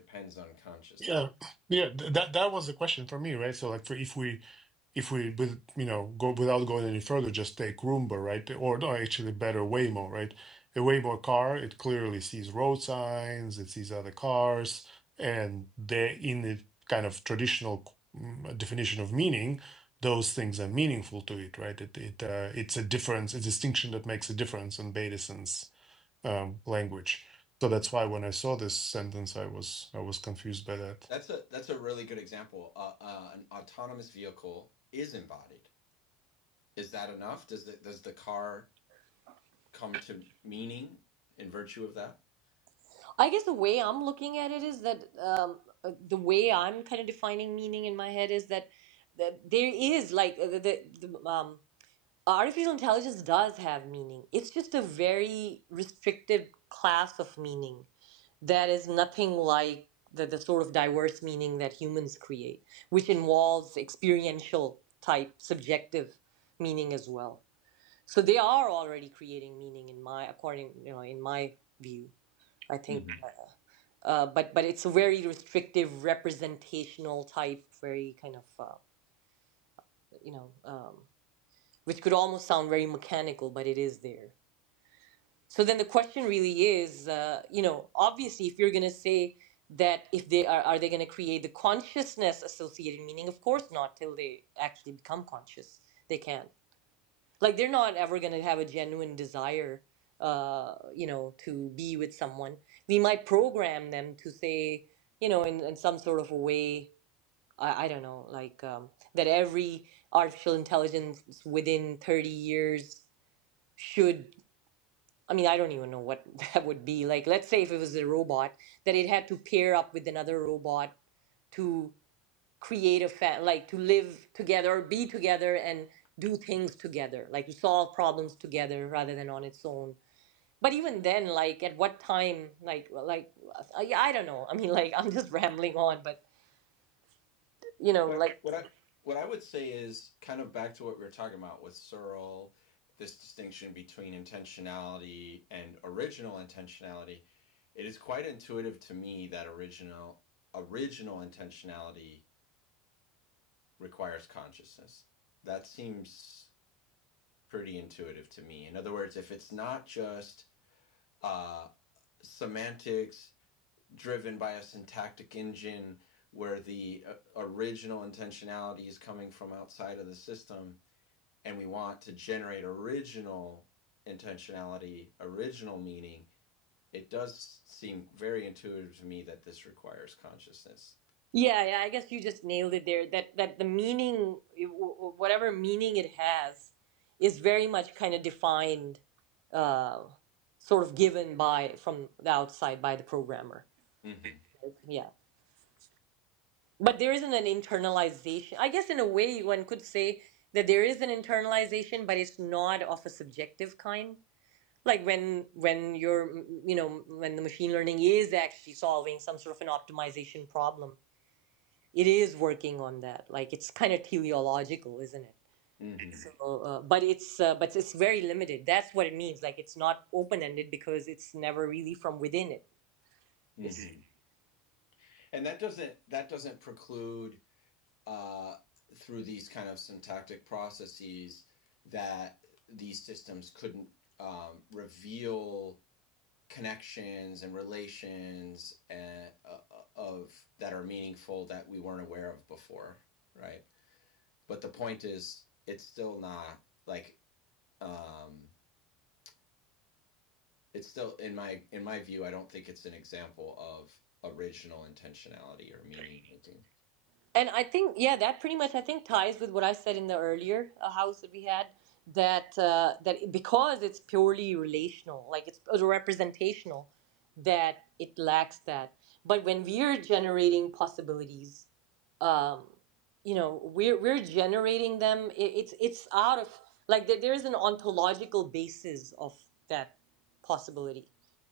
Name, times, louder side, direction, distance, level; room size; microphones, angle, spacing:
voice 1, 0.0-1.1 31.1-34.7 34.9-35.6 36.8-38.6 39.7-41.0 41.4-42.2 72.9-73.2 138.1-138.6 139.0-142.5 143.0-147.2 147.7-150.1 150.5-152.2 153.8-155.0 155.4-156.5 157.5-160.4 161.2-161.7 162.2-163.3 163.9-166.0 166.3-170.8 171.4-173.6 174.1-176.2 176.9-180.9 194.0-194.4 215.8-216.2 223.6-224.0 225.0-227.4 228.1-228.6 228.9-231.4 231.8-232.4 232.7-233.9 234.2-235.8 236.5-243.0 243.3-243.6 244.5-246.6 246.9-247.1 247.8-248.5 250.7-254.0 254.2-256.6, left 7 dB, 90° left, 1.0 m, -41 dB
voice 2, 1.0-4.6 4.9-16.6 16.9-17.8 18.1-26.0 26.2-31.0, right 3 dB, 15° right, 0.6 m, -32 dB
voice 3, 43.0-45.6 45.8-48.6 49.2-51.6 52.3-57.8 58.4-59.8 60.1-64.8 65.0-66.1 66.6-67.4 68.1-71.5 71.8-72.1 72.7-73.3 74.0-78.7 80.2-81.0 81.9-84.3 85.5-89.3 89.7-95.7 96.1-96.5 97.4-99.8 100.2-102.6 102.9-104.8 105.2-106.9 107.6-108.9 109.1-109.8 110.1-112.9 113.8-114.3 115.3-120.9 121.5-121.9 122.6-125.9 126.2-129.9 130.6-136.1 137.6-138.3 181.3-186.5 187.2-189.0 189.5-190.1 190.6-193.6 194.6-195.1 196.8-200.3 200.5-204.2 204.9-210.9 211.9-215.3 216.4-222.6 223.7-223.9 255.9-256.2 257.3-261.7 262.1-266.8 267.4-268.9 269.2-271.5 272.2-272.7 273.2-279.3 279.7-279.9 280.5-281.0, right 15 dB, 75° right, 0.4 m, -30 dB
3.8 x 2.9 x 4.2 m
supercardioid pair, 105°, 3 cm